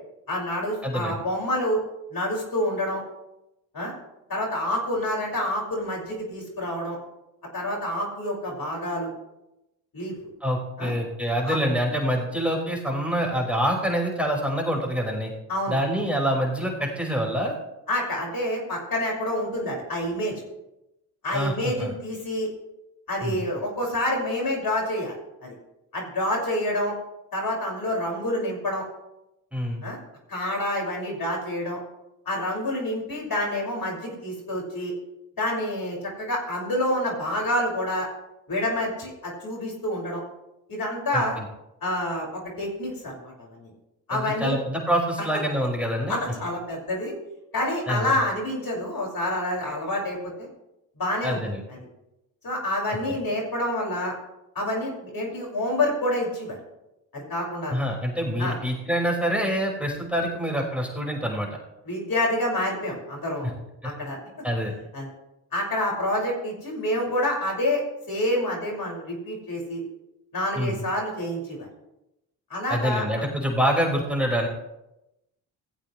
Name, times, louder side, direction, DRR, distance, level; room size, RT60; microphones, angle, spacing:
voice 1, 0.3-1.8 2.1-3.0 3.7-3.9 4.3-7.0 7.5-9.1 9.9-10.1 10.8-10.9 11.4-11.6 15.5-15.8 17.9-20.4 21.2-22.5 23.1-25.1 25.4-25.5 25.9-26.9 27.3-28.8 29.8-30.0 30.3-31.8 32.2-34.9 35.4-38.1 38.5-40.2 40.7-41.4 41.8-43.7 44.1-44.6 46.1-47.1 47.5-50.5 51.0-51.4 52.4-54.1 54.5-56.6 57.1-57.8 58.4-58.6 61.8-63.5 63.8-64.2 64.9-65.1 65.5-69.8 70.3-71.7 72.5-73.3, left 1 dB, 45° left, -1 dB, 6.5 m, -28 dB
voice 2, 0.8-1.1 10.4-15.3 15.7-17.5 21.3-21.9 23.2-23.4 29.5-29.8 41.1-41.4 44.1-46.1 47.9-48.1 51.2-51.6 57.7-61.5 63.8-63.9 64.4-64.7 70.5-70.8 72.7-74.5, equal, 5° right, -1 dB, 5.8 m, -26 dB
18.0 x 14.5 x 3.4 m, 0.91 s
hypercardioid pair, 45°, 49 cm